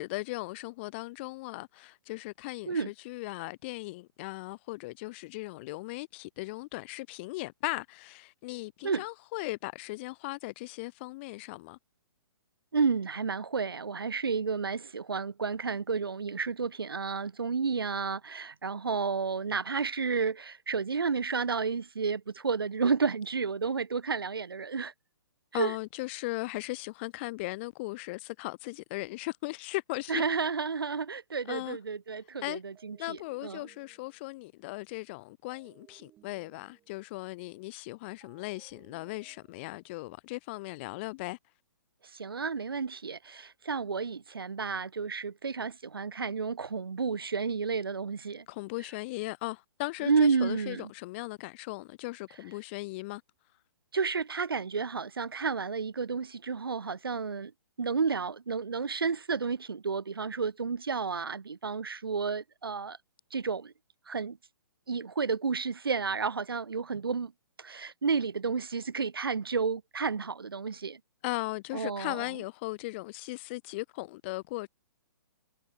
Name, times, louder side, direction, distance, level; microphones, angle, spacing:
voice 1, 0.0-11.8 25.5-30.2 31.5-31.8 32.4-32.6 33.0-41.4 48.5-53.2 71.2-74.7, left 22 dB, 30° left, 0.6 m, -38 dB
voice 2, 12.7-24.9 25.5-25.7 30.1-33.6 42.1-48.4 50.0-50.9 53.9-57.5 57.8-63.0 63.3-63.7 64.1-64.4 64.9-67.3 67.6-71.0 71.7-72.2, right 5 dB, 70° right, 1.3 m, -31 dB
sound 1, 32.7-34.5 35.5-37.2 38.2-39.9, right 13 dB, 20° right, 7.8 m, -62 dB
figure-of-eight pair, 125°, 13 cm